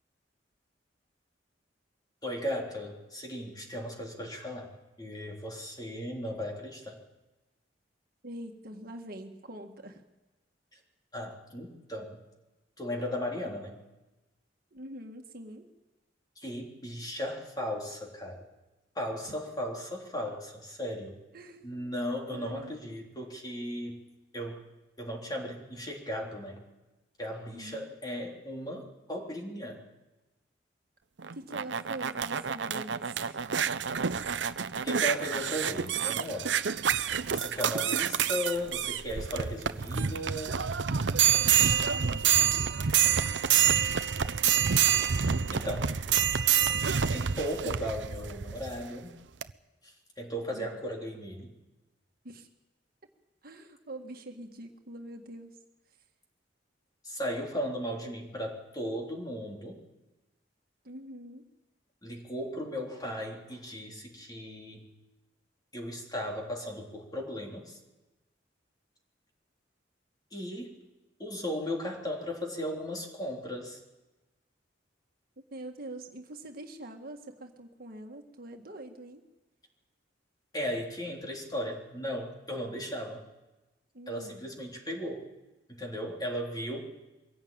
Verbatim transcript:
Oi, gata. Seguinte, tem umas coisas pra te falar. E você não vai acreditar. Eita, lá vem, conta. Ah, então. Tu lembra da Mariana, né? Uhum, sim. Que bicha falsa, cara. Falsa, falsa, falsa. Sério. Não, eu não acredito que eu, eu não tinha enxergado, né? Que a bicha Hum. é uma pobrinha. O que que ela fez dessa vez? O que que ela fez dessa vez? Vamos lá. Você quer uma lista? Você quer a história resumida? Então, tentou roubar o meu namorado, tentou fazer a cura gay nele. Ô, bicha ridícula, meu Deus. Saiu falando mal de mim pra todo mundo. Uhum. Ligou pro meu pai e disse que eu estava passando por problemas. E usou o meu cartão para fazer algumas compras. Meu Deus, e você deixava seu cartão com ela? Tu é doido, hein? É aí que entra a história. Não, eu não deixava. Ela Hum. simplesmente pegou, entendeu? Ela viu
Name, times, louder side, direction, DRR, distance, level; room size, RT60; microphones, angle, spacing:
voice 1, 2.2-4.7 5.0-7.0 10.7-10.8 11.1-12.2 12.8-13.7 16.4-18.4 19.0-21.2 21.6-24.0 24.3-24.6 25.0-26.6 27.2-29.8 34.8-36.5 37.3-40.7 45.5-45.9 47.1-49.2 49.8-51.5 57.0-59.8 62.0-64.8 65.7-67.8 70.3-70.7 71.2-73.8 80.5-83.2 84.1-85.2 85.7-86.8, equal, 20° left, 0 dB, 3.7 m, -36 dB
voice 2, 8.2-10.0 14.7-15.7 21.3-21.6 22.3-22.7 27.5-27.9 31.3-33.5 41.4-42.6 50.5-50.8 52.2-52.5 53.4-55.5 60.8-61.4 75.5-79.2 83.9-84.4, right 1 dB, 55° right, 3 dB, 1.8 m, -44 dB
sound 1, 31.2-48.9 49.4-49.5, right 8 dB, 75° right, 0.7 m, -27 dB
23.0 x 16.5 x 8.9 m, 1.1 s
head